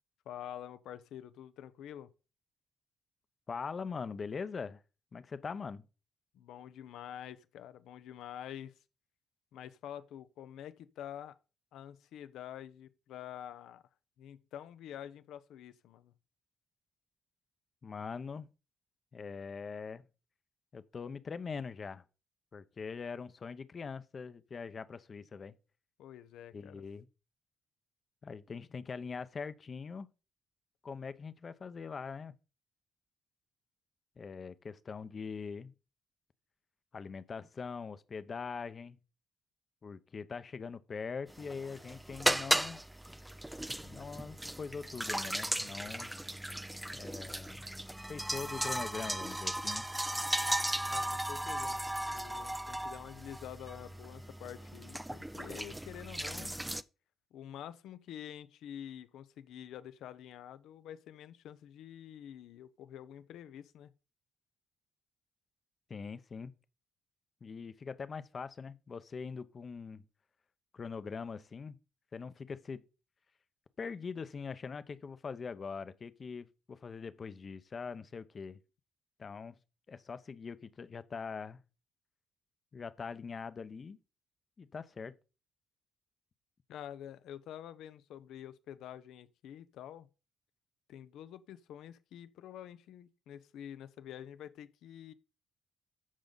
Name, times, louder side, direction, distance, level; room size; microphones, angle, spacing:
voice 1, 0.3-2.1 6.3-8.8 9.5-11.4 11.7-13.8 14.2-16.1 26.0-26.8 50.9-56.6 57.3-63.9 86.7-90.1 90.9-95.1, left 10 dB, 80° left, 0.8 m, -47 dB
voice 2, 3.5-4.8 5.1-5.9 17.8-18.5 19.1-20.0 20.7-22.0 22.5-25.6 26.5-27.1 28.2-30.1 30.8-32.3 34.2-35.7 36.9-39.0 39.8-42.8 43.8-46.1 46.9-47.6 48.1-49.9 65.9-66.5 67.4-70.0 70.7-71.8 72.1-72.8 73.8-78.6 79.2-79.6 79.9-81.6 82.7-84.0 84.6-85.1, left 5 dB, 40° left, 0.8 m, -42 dB
Water onto frying pan, 41.3-56.8, right 1 dB, 5° right, 0.5 m, -36 dB
14.0 x 5.1 x 4.0 m
cardioid pair, 90°, 0 cm